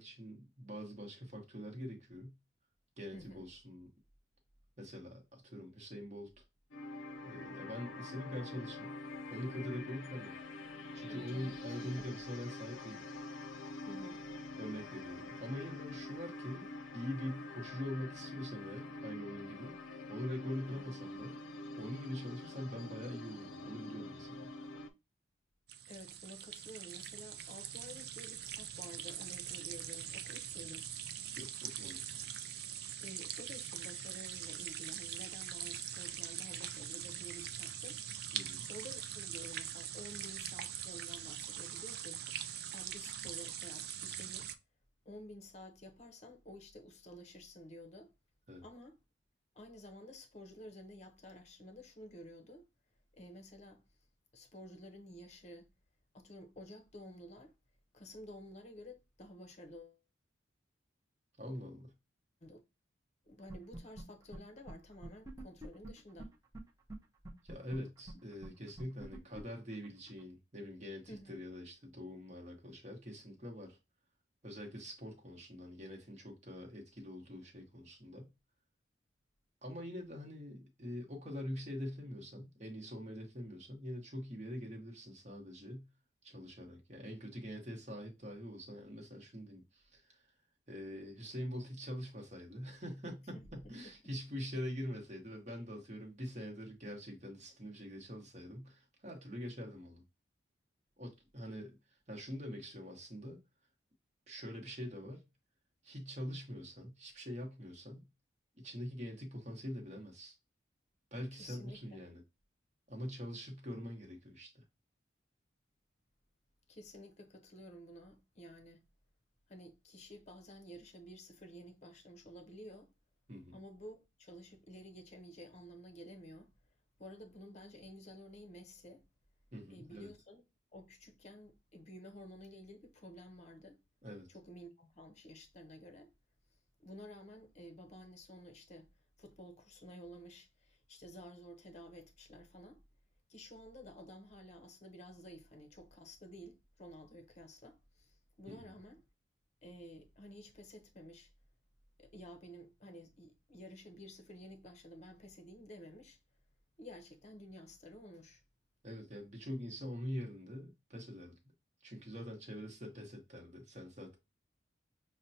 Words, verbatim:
için bazı başka faktörler gerekiyor. Hı Genetik hı. olsun. Mesela atıyorum Hüseyin Bolt. Ee, ya ben istediğim kadar çalışayım. Onu kırdı rekoru kıramam. Çünkü onun anatomik yapısına ben sahip değilim. Hı hı. Örnek veriyorum. Ama yine şu var ki iyi bir koşucu olmak istiyorsam eğer aynı onun gibi onun rekorunu kıramasam da onun gibi çalışırsam ben bayağı iyi olurum. Onu biliyorum mesela. Evet, buna katılıyorum. Mesela Outliers diye bir kitap vardı Amerika diyebilirim. Okumuş muydun? Yok, okumadım. Ee, o da işte başarıyla ilgili. Hani neden bazı sporcular daha başarılı da diye bir kitaptı. Orada da şunu diyorum mesela on bin saatlarından bahsediyor. Diyor ki sen bir sporu veya bir şeyi on bin saat yaparsan o işte ustalaşırsın diyordu. Evet. Ama aynı zamanda sporcular üzerinde yaptığı araştırmada şunu görüyordu. Ee, mesela sporcuların yaşı, atıyorum Ocak doğumlular Kasım doğumlulara göre daha başarılı. Allah Allah. Hani bu tarz faktörler de var, tamamen kontrolün dışında. Ya evet, e, kesinlikle hani kader diyebileceğin, ne bileyim genetiktir ya da işte doğumla alakalı şeyler kesinlikle var. Özellikle spor konusunda, hani genetiğin çok da etkili olduğu şey konusunda. Ama yine de hani e, o kadar yüksek hedeflemiyorsan, en iyisi olmayı hedeflemiyorsan yine de çok iyi bir yere gelebilirsin sadece çalışarak. Yani en kötü genetiğe sahip dahi olsan, yani mesela şunu diyeyim. E, Hüseyin Bolt hiç çalışmasaydı, hiç bu işlere girmeseydi ve ben de atıyorum bir senedir gerçekten disiplinli bir şekilde çalışsaydım her türlü geçerdim onu. O hani yani şunu demek istiyorum aslında. Şöyle bir şey de var. Hiç çalışmıyorsan, hiçbir şey yapmıyorsan içindeki genetik potansiyeli de bilemezsin. Belki sen busun Kesinlikle. yani. Ama çalışıp görmen gerekiyor işte. Kesinlikle katılıyorum buna. Yani hani kişi bazen yarışa bir sıfır yenik başlamış olabiliyor. Hı hı. Ama bu çalışıp ileri geçemeyeceği anlamına gelemiyor. Bu arada bunun bence en güzel örneği Messi. Hı hı. E, Evet. biliyorsun o küçükken e, büyüme hormonuyla ilgili bir problem vardı. Evet. Çok minyon kalmış yaşıtlarına göre. Buna rağmen e, babaannesi onu işte futbol kursuna yollamış. İşte zar zor tedavi etmişler falan. Ki şu anda da adam hala aslında biraz zayıf. Hani çok kaslı değil Ronaldo'ya kıyasla. Hı Buna hı. rağmen e, hani hiç pes etmemiş. Ya benim hani yarışa bir sıfır yenik başladım ben pes edeyim dememiş. Gerçekten dünya starı olmuş. Evet, yani birçok insan onun yerinde pes ederdi. Çünkü zaten çevresi de pes et derdi. Sen zaten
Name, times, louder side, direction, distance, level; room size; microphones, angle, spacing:
voice 1, 0.0-2.3 3.0-3.9 4.8-6.3 7.2-8.9 9.3-10.4 10.9-13.0 14.6-16.7 16.9-19.8 20.1-21.4 21.7-24.5 31.3-32.0 38.3-38.7 48.5-48.6 61.4-61.9 67.4-73.8 74.4-78.3 79.6-85.9 86.2-90.2 90.7-100.0 101.0-101.8 102.1-103.4 104.3-105.2 105.8-108.0 108.6-110.3 111.1-112.2 112.9-114.6 123.3-123.6 129.5-130.1 134.0-134.3 148.5-148.6 158.8-161.3 161.8-164.2, equal, 35° right, 1.0 m, -44 dB
voice 2, 3.1-3.4 11.1-12.1 13.9-14.2 20.7-21.0 25.9-30.9 33.0-38.0 38.7-42.2 42.7-44.5 45.0-48.1 48.6-49.0 49.5-52.7 53.1-53.8 54.3-55.7 56.1-57.5 57.9-60.0 62.4-62.6 63.3-66.3 71.1-71.4 93.3-93.5 93.8-94.1 111.4-112.0 116.7-118.9 119.5-122.9 123.5-126.5 127.0-129.0 129.7-130.4 130.7-133.8 134.3-136.1 136.8-138.9 139.2-142.8 143.3-149.0 149.6-151.3 152.0-156.2 156.8-158.4, equal, 35° left, 0.7 m, -52 dB
sound 1, 6.7-24.9, left 2 dB, 85° left, 0.5 m, -46 dB
sound 2, 25.7-44.6, right 10 dB, 55° right, 0.3 m, -43 dB
sound 3, 63.5-64.0 64.3-64.4 64.7-64.8 65.0-66.6 66.9-67.0 67.2-70.2, right 1 dB, 20° right, 0.6 m, -47 dB
6.4 x 2.2 x 2.7 m
head